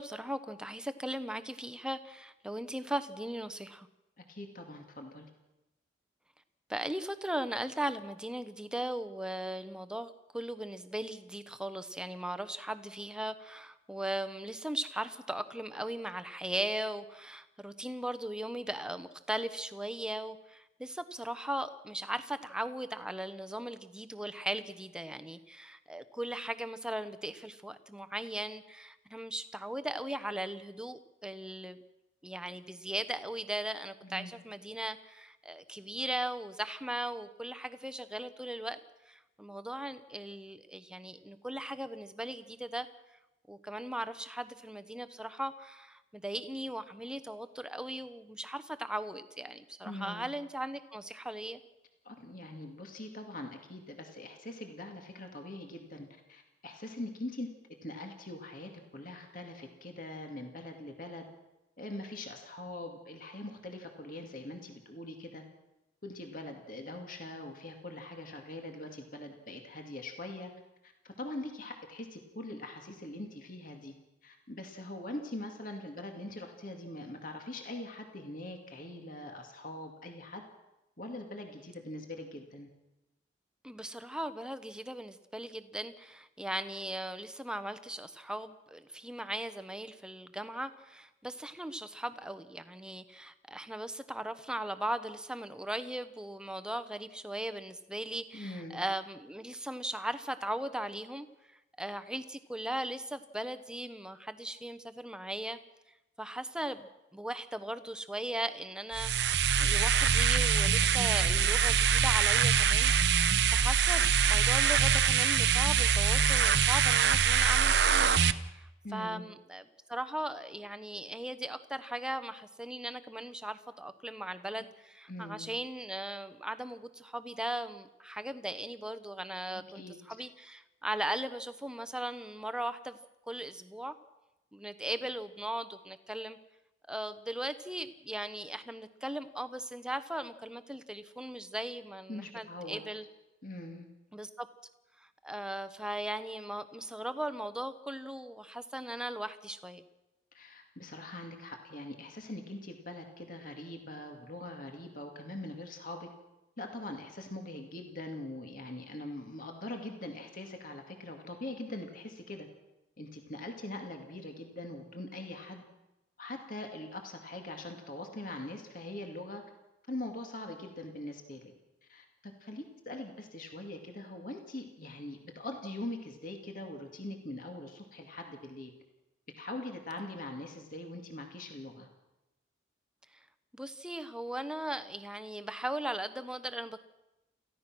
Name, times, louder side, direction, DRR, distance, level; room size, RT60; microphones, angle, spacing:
voice 1, 0.0-3.9 6.7-31.8 32.2-38.8 39.1-42.9 43.5-51.6 83.6-105.6 106.2-106.9 107.1-109.1 109.6-118.1 118.4-119.6 119.9-133.0 133.3-133.9 134.5-136.4 136.9-143.1 144.1-144.5 145.0-149.8 183.5-186.8, right 1 dB, 5° right, 11 dB, 0.9 m, -38 dB
voice 2, 4.2-5.3 34.0-34.4 49.8-50.3 52.0-57.5 57.8-61.3 61.8-65.4 66.0-70.5 70.8-73.9 74.2-80.4 81.0-82.7 98.3-98.8 111.0-111.6 118.8-119.3 125.1-125.5 129.7-130.0 142.1-142.8 143.4-143.8 150.3-156.1 156.6-162.5 163.0-165.6 166.2-169.4 169.9-171.5 171.9-178.7 179.4-181.9, left 1 dB, 45° left, 4 dB, 2.3 m, -42 dB
sound 1, 108.9-118.3, right 7 dB, 65° right, 0.8 m, -24 dB
28.5 x 15.5 x 6.2 m, 0.97 s
head